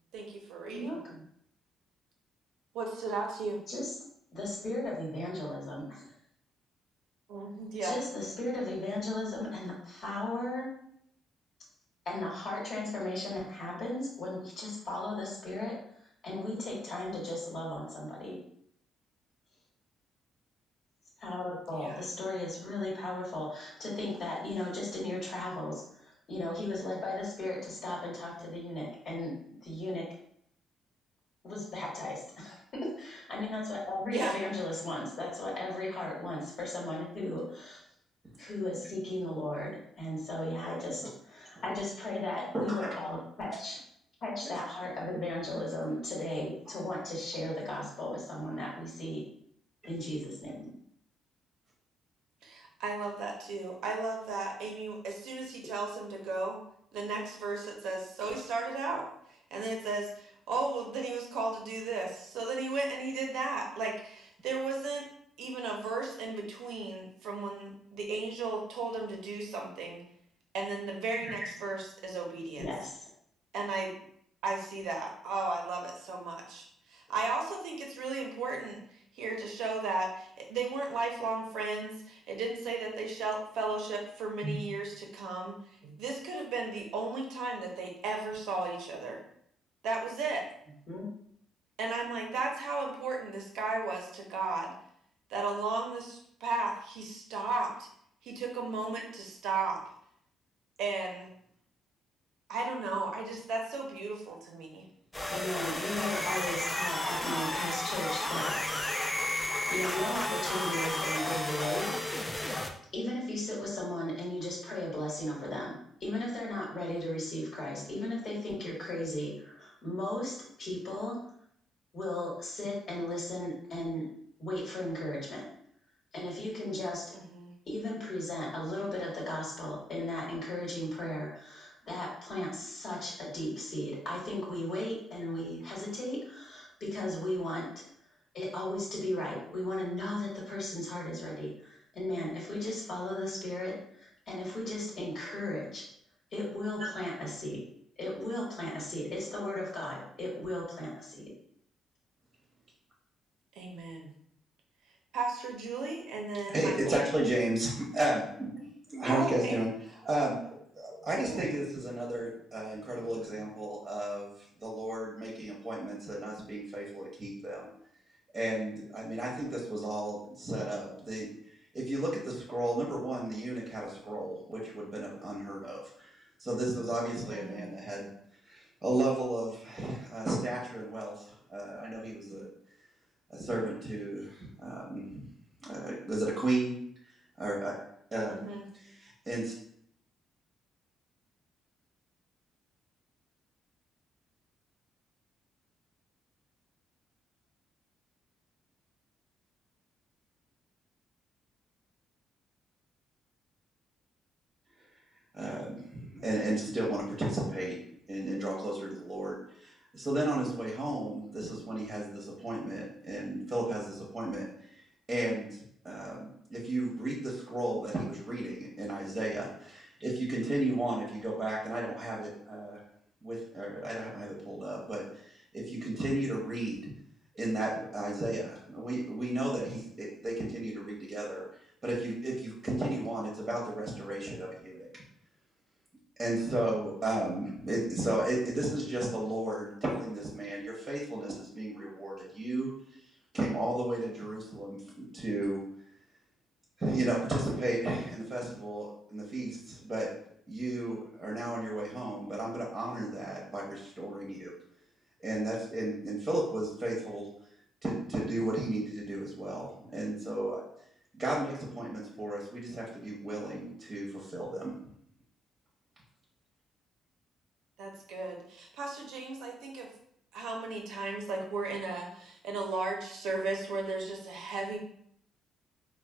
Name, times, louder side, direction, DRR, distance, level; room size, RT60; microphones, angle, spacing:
voice 1, 0.1-1.0 2.7-3.6 7.3-8.0 21.7-22.0 34.1-34.3 52.4-56.6 56.9-59.1 59.5-65.1 65.4-70.0 70.5-72.7 73.5-73.9 74.4-78.8 79.1-89.2 89.8-90.5 91.8-94.7 95.3-97.9 98.2-99.8 100.8-101.3 102.5-104.9 127.3-127.5 153.5-154.1 155.1-156.9 159.1-159.6 161.2-161.5 177.3-177.7 188.3-188.6 267.8-269.9 270.3-274.8, right 3 dB, 85° right, 1 dB, 0.6 m, -35 dB
voice 2, 0.7-1.2 3.7-3.9 4.3-6.1 7.8-10.7 12.0-15.7 16.2-18.4 21.2-29.3 29.6-30.0 31.4-37.8 38.4-43.8 44.2-49.2 49.8-50.5 72.6-73.1 90.9-91.1 105.3-108.5 109.7-111.9 112.9-121.1 121.9-124.0 124.4-125.5 126.1-127.0 127.7-137.8 138.3-145.8 146.3-147.6 148.0-151.3, left 1 dB, 60° left, -4 dB, 1.3 m, -36 dB
voice 3, 42.5-43.0 43.5-43.6 44.4-44.5 45.1-45.2 45.5-45.6 71.2-71.3 84.4-84.6 146.8-146.9 156.5-159.7 160.0-164.3 164.6-167.7 168.3-171.3 171.7-178.1 178.4-181.2 181.5-182.5 183.3-185.2 185.6-186.7 187.4-187.7 188.1-188.4 188.9-189.5 205.3-207.8 208.1-214.5 215.1-215.6 215.8-222.8 223.2-226.9 227.3-231.4 231.8-235.0 236.2-242.7 243.3-245.6 246.8-250.1 250.5-254.5 255.2-257.3 257.8-260.6 261.2-264.7, right 1 dB, 30° right, -3 dB, 0.9 m, -34 dB
sound 1, 105.1-112.7, left 1 dB, 15° left, 0.4 m, -33 dB
4.0 x 2.2 x 2.3 m, 0.68 s
cardioid pair, 90°, 0 cm